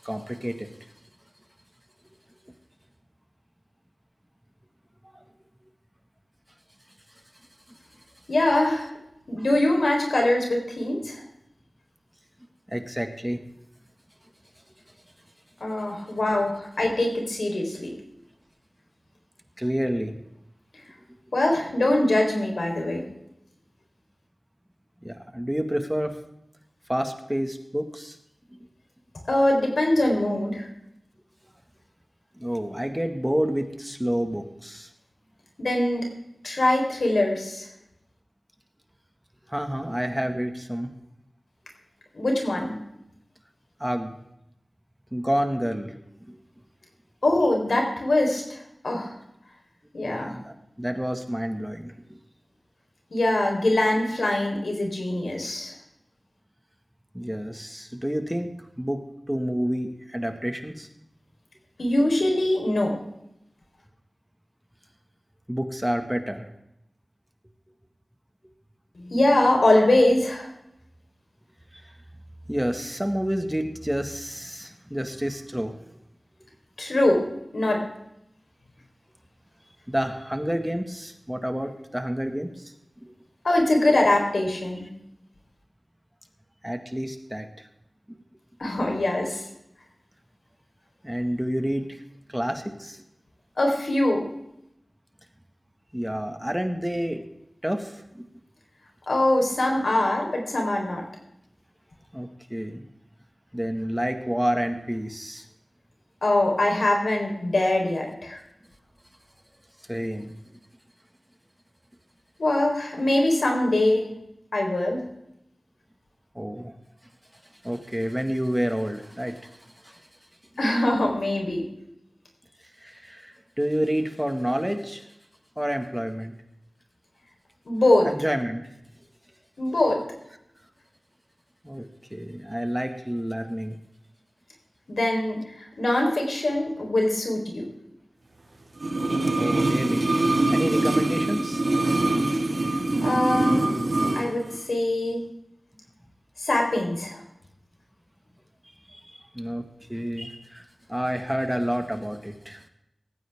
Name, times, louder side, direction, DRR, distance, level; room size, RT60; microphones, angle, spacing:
voice 1, 0.0-0.7 5.0-5.2 7.7-7.8 12.7-13.4 19.6-20.1 25.0-26.1 26.9-28.2 32.4-34.9 39.5-40.9 43.8-44.1 45.1-45.9 46.3-46.4 50.0-52.2 57.1-59.0 59.3-60.9 65.5-66.5 71.7-71.9 72.5-75.8 79.9-82.7 86.6-87.7 91.0-92.0 92.3-93.0 95.9-97.2 97.6-98.3 102.1-102.9 103.5-105.5 109.9-110.4 116.4-116.7 117.6-119.6 119.8-120.0 122.8-125.0 125.6-126.3 128.0-128.6 131.6-131.8 132.1-133.8 139.3-140.2 140.5-141.6 148.6-149.6 149.9-152.6, equal, 10° right, 5 dB, 1.8 m, -29 dB
voice 2, 8.3-8.9 9.3-11.2 15.6-17.9 21.3-23.0 29.3-30.7 35.6-36.1 36.4-37.7 42.1-42.7 47.2-49.1 49.9-50.3 53.1-55.7 61.8-63.0 68.9-70.5 76.8-77.3 77.5-77.8 83.4-84.9 88.6-89.5 93.6-94.2 99.1-101.0 106.2-108.4 112.4-114.1 114.5-115.0 120.6-121.7 127.7-128.1 129.6-130.0 134.9-137.7 143.0-143.7 144.1-145.2 146.4-147.2, left 1 dB, 85° left, 1 dB, 4.1 m, -23 dB
sound 1, 138.8-144.3 144.5-144.6, right 2 dB, 75° right, 3.4 m, -23 dB
17.5 x 15.0 x 3.6 m, 0.81 s
wide cardioid pair, 50°, 0 cm